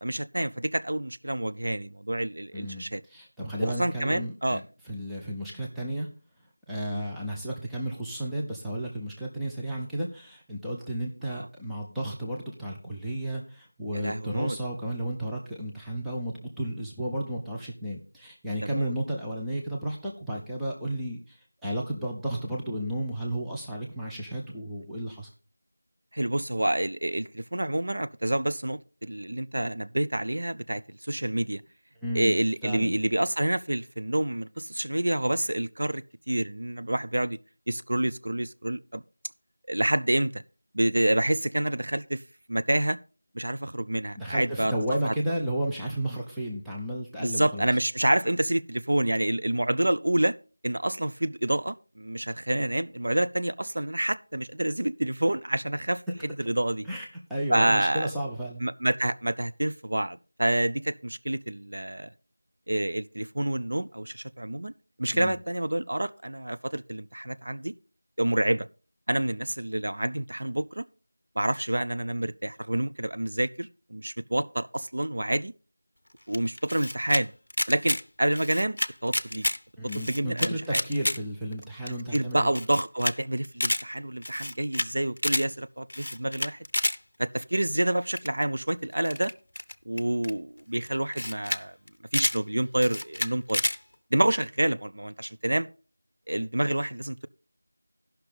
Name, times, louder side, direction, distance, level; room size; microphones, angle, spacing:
voice 1, 0.0-3.0 3.6-4.6 6.9-7.1 11.3-11.5 13.9-14.6 18.6-18.9 26.1-31.6 32.1-37.4 37.7-39.0 39.7-40.4 40.7-42.2 42.5-43.0 43.3-44.7 45.0-45.1 47.2-50.3 50.6-56.0 56.4-56.9 57.5-58.1 58.6-62.1 62.7-64.7 65.0-67.7 68.2-68.7 69.1-70.8 71.4-75.5 76.3-77.3 77.7-78.8 79.0-79.5 79.9-80.8 82.1-86.6 87.2-89.3 89.9-91.8 92.1-93.6 94.1-95.7 96.3-97.3, right 1 dB, 55° right, 0.4 m, -28 dB
voice 2, 2.5-4.6 4.9-6.1 6.7-21.4 21.6-25.3 32.0-32.9 44.2-47.7 56.8-58.6 65.1-65.4 79.8-82.5, right 1 dB, ahead, 0.5 m, -33 dB
Camera, 76.3-77.2 77.5-78.0 78.3-79.6 79.9-81.2 81.5-81.6 81.9-82.0 82.1-82.2 82.5-83.1 83.4-83.8 84.2-84.9 85.2-85.4 85.9-87.0 88.2-88.4 89.0-90.3 90.9-91.0 91.1-91.6 91.9-92.4 92.8-93.8, left 1 dB, 60° left, 0.6 m, -29 dB
12.0 x 5.8 x 5.0 m
figure-of-eight pair, 175°, 0 cm